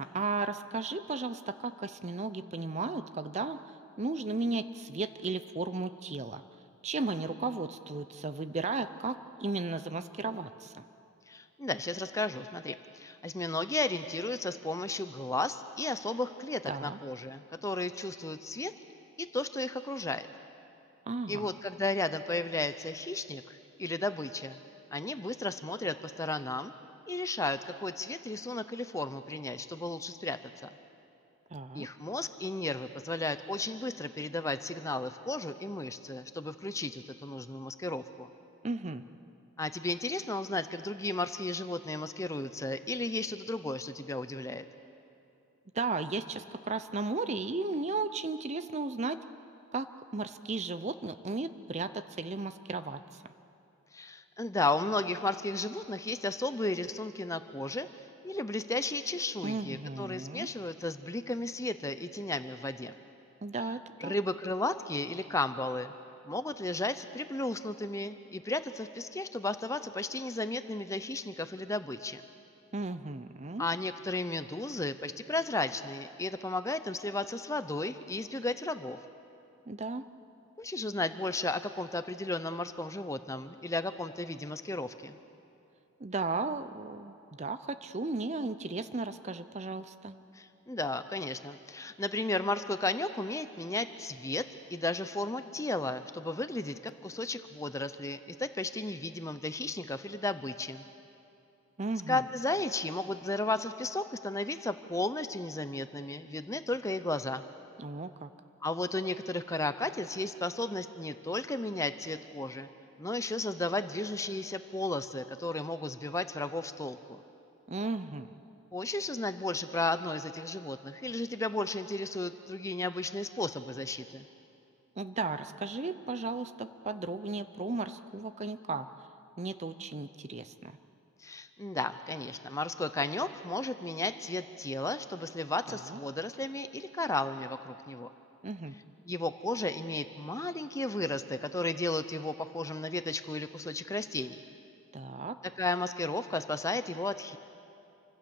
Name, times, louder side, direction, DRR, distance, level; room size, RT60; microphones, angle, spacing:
voice 1, 0.0-3.6 4.0-6.4 6.8-10.8 16.7-17.0 21.1-21.5 31.5-31.9 38.6-39.0 45.7-49.2 49.7-49.9 50.1-53.2 59.4-60.5 63.4-64.1 72.7-73.7 79.7-80.0 86.0-90.1 101.8-102.2 107.8-108.3 117.7-118.3 125.0-128.9 129.4-130.8 135.7-136.0 138.4-138.7 144.9-145.4, right 3 dB, 30° right, 12 dB, 0.6 m, -35 dB
voice 2, 11.3-18.7 19.2-20.3 21.3-24.6 24.9-26.7 27.1-30.7 31.7-38.3 39.6-44.6 53.9-62.9 63.6-63.7 64.0-65.9 66.2-72.2 73.6-79.0 80.6-85.2 90.3-94.4 94.7-100.8 102.1-107.4 108.6-112.7 113.0-117.2 118.7-124.3 131.2-138.1 139.1-144.4 145.6-147.4, left 2 dB, 15° left, 11 dB, 0.6 m, -34 dB
28.0 x 24.5 x 7.1 m, 2.8 s
head